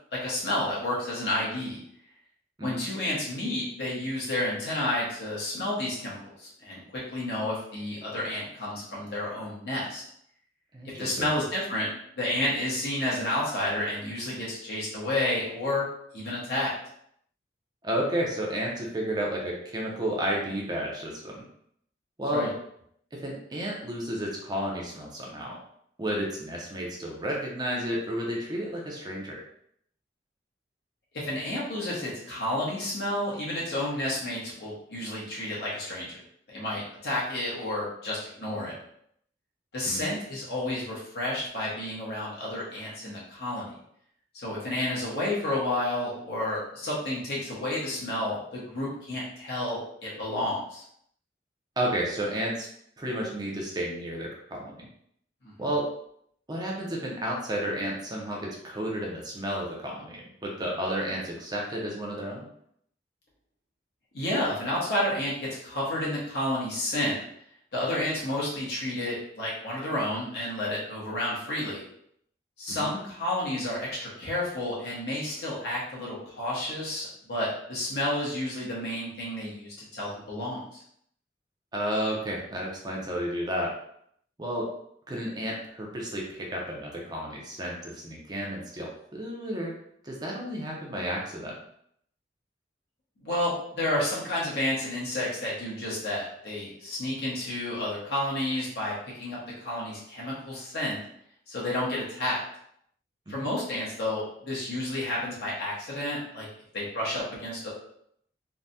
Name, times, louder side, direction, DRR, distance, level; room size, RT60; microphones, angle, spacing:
voice 1, 0.1-1.8 2.6-10.0 10.8-11.9 12.2-15.8 16.1-16.7 22.3-22.5 31.1-36.2 36.5-38.7 39.7-43.7 44.3-50.8 55.4-55.7 64.1-67.2 67.7-71.8 72.6-80.8 93.2-101.0 101.5-102.4 103.3-106.5 106.7-107.7, left 1 dB, 65° left, -6 dB, 1.2 m, -31 dB
voice 2, 10.7-11.3 17.8-21.4 22.2-22.5 23.1-25.6 26.0-29.4 39.8-40.1 51.8-52.7 53.0-54.9 55.6-55.9 56.5-62.5 72.7-72.9 81.7-83.7 84.4-84.7 85.1-89.7 90.0-91.5 103.3-103.5, equal, 25° right, -2 dB, 0.6 m, -32 dB
3.4 x 2.2 x 2.7 m, 0.70 s
head